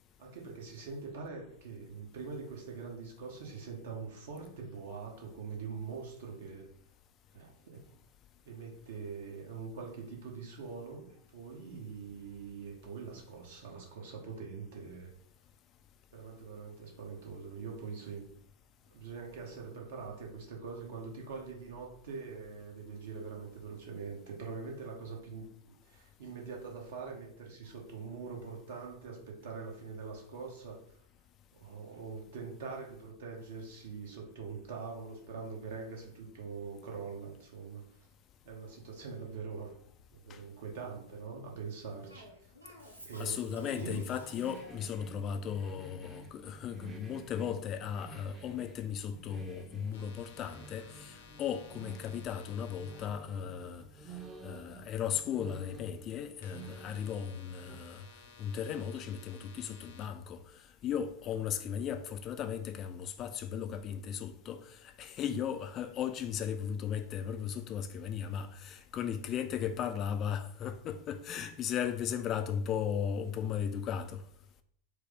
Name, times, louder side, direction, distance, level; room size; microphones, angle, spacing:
voice 1, 0.2-6.6 7.3-7.9 8.4-11.1 11.3-15.1 16.1-18.2 18.9-30.8 31.6-37.8 38.4-39.7 40.1-42.5 43.0-44.0, right 5 dB, 55° right, 1.0 m, -43 dB
Cough, 42.1-45.0, equal, 80° right, 0.7 m, -54 dB
voice 2, 43.2-53.8 54.4-58.0 58.4-60.4 60.8-74.2, left 8 dB, 30° left, 0.3 m, -36 dB
sound 1, 44.1-57.8, right 4 dB, 15° right, 0.7 m, -52 dB
sound 2, 49.9-53.1 56.4-60.1, left 5 dB, 60° left, 0.6 m, -56 dB
4.6 x 2.0 x 3.6 m
figure-of-eight pair, 90°, 0 cm